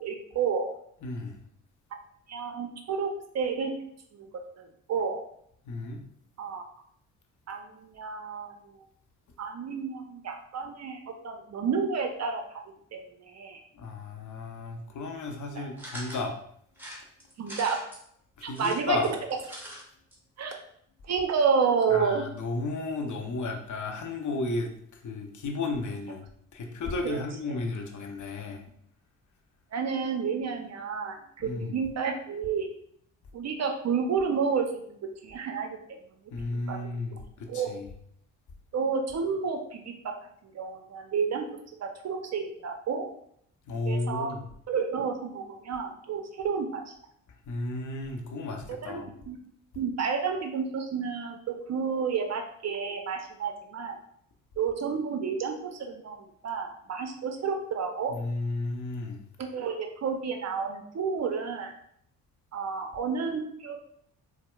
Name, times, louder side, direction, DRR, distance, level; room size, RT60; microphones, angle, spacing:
voice 1, 0.0-0.7 2.3-3.7 4.1-4.3 4.6-5.2 6.4-6.6 7.5-8.5 9.4-12.6 12.9-13.6 15.5-15.7 17.4-17.9 18.4-19.0 20.4-20.6 21.1-22.2 27.0-27.2 29.7-32.7 33.3-36.0 36.5-36.8 37.5-37.8 38.7-40.2 40.4-41.5 41.8-43.1 43.8-44.3 44.7-46.9 48.8-49.4 49.8-54.0 54.6-56.2 56.4-58.2 59.4-61.7 62.5-63.8, right 6 dB, 40° right, 5 dB, 0.5 m, -30 dB
voice 2, 1.0-1.4 5.6-6.0 13.7-16.3 18.4-19.1 21.9-26.2 26.5-28.6 31.4-31.8 36.3-37.9 43.7-44.4 47.5-49.1 58.1-59.2, left 3 dB, 45° left, 3 dB, 0.7 m, -33 dB
sound 1, 15.8-16.2 16.7-18.0 18.5-19.8 20.1-20.2 20.4-20.5, equal, 5° right, 1.2 m, -42 dB
4.2 x 2.0 x 2.3 m, 0.68 s
hypercardioid pair, 45°, 41 cm